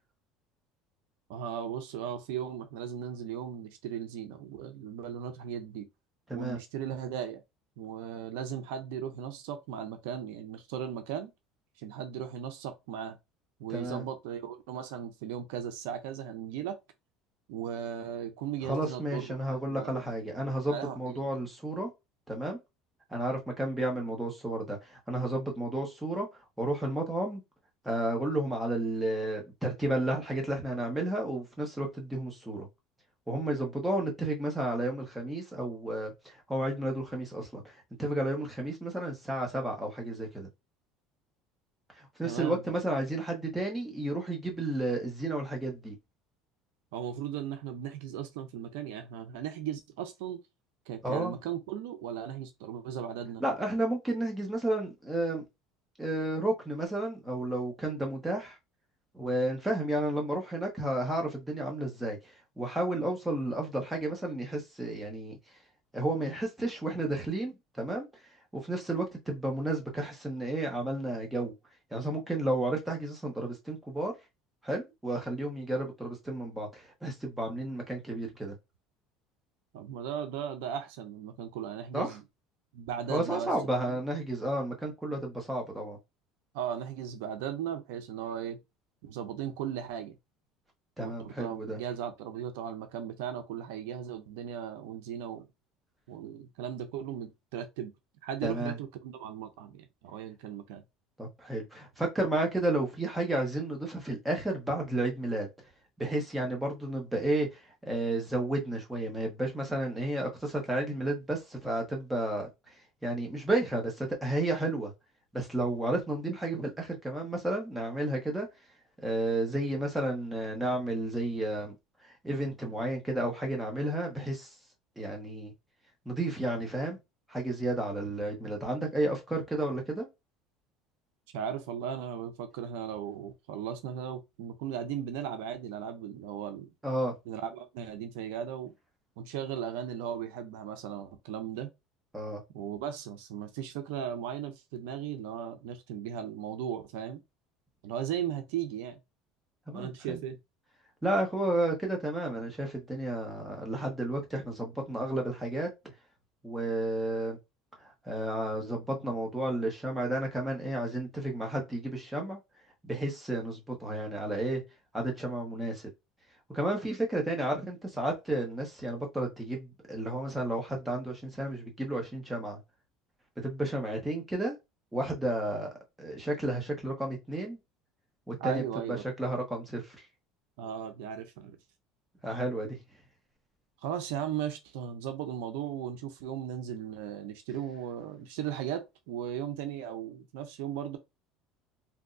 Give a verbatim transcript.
اه بص، اه في يوم احنا لازم ننزل يوم نشتري الزينة والبالونات والحاجات دي، تمام. ونشتري الهدايا. ولازم حد يروح ينسق مع المكان، يعني نختار المكان عشان حد يروح ينسق معاه تمام. ويظبط، يقول له مثلا في اليوم كذا الساعة كذا هنجيلك، ويكون مجهز لنا خلاص ماشي، التورته انا هقول لك على حاجة، انا هظبط والحاجات موضوع دي. الصورة. تمام. انا عارف مكان بيعمل موضوع الصور ده. انا هظبط موضوع الصورة واروح المطعم، آه، اقول لهم على ال- الترتيبة، اللي الحاجات اللي احنا هنعملها، وفي نفس الوقت اديهم الصورة وهم يظبطوها، ونتفق مثلا على يوم الخميس، او آه، هو عيد ميلاده الخميس اصلا. نتفق على يوم الخميس مثلا الساعة سبعة او حاجة زي كده. في نفس تمام. الوقت مثلا عايزين حد تاني يروح يجيب ال- الزينة والحاجات دي. هو المفروض ان احنا بنحجز اصلا في المكان، يعني احنا هنحجز اصلا ك- اه. كالمكان كله، ولا هنحجز الترابيزه بعددنا؟ لا، احنا ممكن نحجز مثلا آه، آه، ركن مثلا، او لو كان ده متاح. ونفهم يعني لما اروح هناك ه- هعرف الدنيا عامله ازاي، واحاول اوصل لافضل حاجه مثلا يحس يعني، هو ما يحسش واحنا داخلين. تمام. وفي نفس الوقت تبقى مناسبه، كحس ان ايه عملنا جو. يعني مثلا ممكن لو عرفت احجز مثلا ترابيزتين كبار، حلو، واخليهم يجربوا الترابيزتين من بعض، بحيث تبقى عاملين مكان كبير كده. طب ما ده ده ده احسن من المكان كله، هنحجز صح. هو صعب بعددنا بس، صعب فاهم؟ هنحجز، اه المكان كله هتبقى صعبة طبعا. اه نحجز بعددنا بحيث ان هو ايه، مظبطين كل حاجه، تمام، حلو والتورته ده. جاهزه على الترابيزه طبعا، المكان بتاعنا وكل حاجه جاهزه والدنيا والزينه و... والكلام ده كله مترتب. حد يروح تمام. يرتب الكلام ده مع المطعم يعني، او ايا كان المكان. طب حلو. فكر معايا كده، لو في حاجة عايزين نضيفها في الآخر بعد العيد ميلاد، بحيث يعني برضو نبقى ايه، آه زودنا شوية، ما يبقاش مثلا ايه اقتصرت على عيد الميلاد بس، فهتبقى يعني مش بايخة، بس هت- هي حلوة. بس لو عرفنا نضيف حاجة في الآخر كمان مثلا نعملها كده، آه زي مثلا آه، نعمل زي ايفنت معين كده، او حاجة نعملها بحيث يعني نضيف يعني، فاهم، حاجة زيادة على العيد ميلاد. عندك اي افكار كده ولا كده؟ مش عارف والله، انا بفكر احنا لو خلصنا كده ونكون قاعدين بنلعب عادي الالعاب اللي هو ال- اه. بنلعبها واحنا قاعدين في قاعده و... ونشغل الاغاني اللي هو بيحبها مثلا والكلام ده. اه. وبس، بس ما فيش فكره معينه في دماغي اللي هو نختم بيها الموضوع، فاهم؟ اللي هو زي ما هتيجي يعني. ولا تمام، انت حلو. شايف ايه؟ لا هو كده تمام، انا شايف الدنيا لحد دلوقتي احنا ظبطنا اغلب الحاجات، و آه، ظبطنا موضوع الشمع ده. انا كمان ايه عايزين نتفق مع حد يجيب الشمع، بحيث نظبطها يعني على ايه عدد شمع مناسب. وكمان في فكرة تاني، عارف انت ساعات الناس يعني بطلت تجيب، اللي هو مثلا لو حد عنده عشرين سنة مش بتجيب له عشرين شمعة، بتبقى شمعتين كده، واحدة شكلها شكل رقم اتنين، والتانية ايوه بتبقى ايوه. شكلها رقم صفر. اه دي عارف عارف. آه، حلوة دي. خلاص يا عم قشطة، نظبط الموضوع ونشوف يوم ننزل آه، نشتري ونشتري الحاجات، ويوم تاني او في نفس يوم برضه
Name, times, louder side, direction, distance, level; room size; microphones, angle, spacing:
voice 1, 1.3-5.9 6.3-7.4 7.8-11.3 11.8-13.2 13.6-16.8 17.5-19.4 19.7-20.1 20.7-21.2 42.2-42.6 46.9-50.4 50.9-53.4 79.7-82.2 82.7-83.5 83.8-83.9 86.5-88.6 89.0-90.2 91.0-95.5 96.1-97.9 98.2-100.8 131.3-136.7 137.3-138.7 139.2-141.7 142.5-147.2 147.8-149.0 149.7-150.4 178.4-179.0 180.6-181.6 183.8-191.0, right 9 dB, 85° right, 0.6 m, -37 dB
voice 2, 13.7-14.0 18.6-21.9 22.3-22.6 23.1-26.3 26.6-27.4 27.8-32.7 33.3-37.7 38.0-40.5 42.0-46.0 51.0-51.4 53.4-55.4 56.0-58.6 59.1-62.2 62.6-65.4 65.9-68.0 68.5-71.5 71.9-74.1 74.6-78.5 81.9-82.1 83.1-86.0 91.0-91.8 98.4-98.7 101.2-105.5 106.0-112.5 113.0-114.9 115.3-118.5 119.0-121.7 122.2-124.5 125.0-125.5 126.0-127.0 127.3-130.1 136.8-137.1 142.1-142.4 149.7-150.2 151.0-155.7 156.4-157.4 158.0-162.4 162.8-164.6 164.9-165.9 166.5-172.6 173.4-174.5 174.9-175.7 176.0-177.6 178.3-178.6 178.9-180.0 182.2-182.8, right 1 dB, 5° right, 1.3 m, -32 dB
3.5 x 2.7 x 2.6 m
cardioid pair, 130°, 0 cm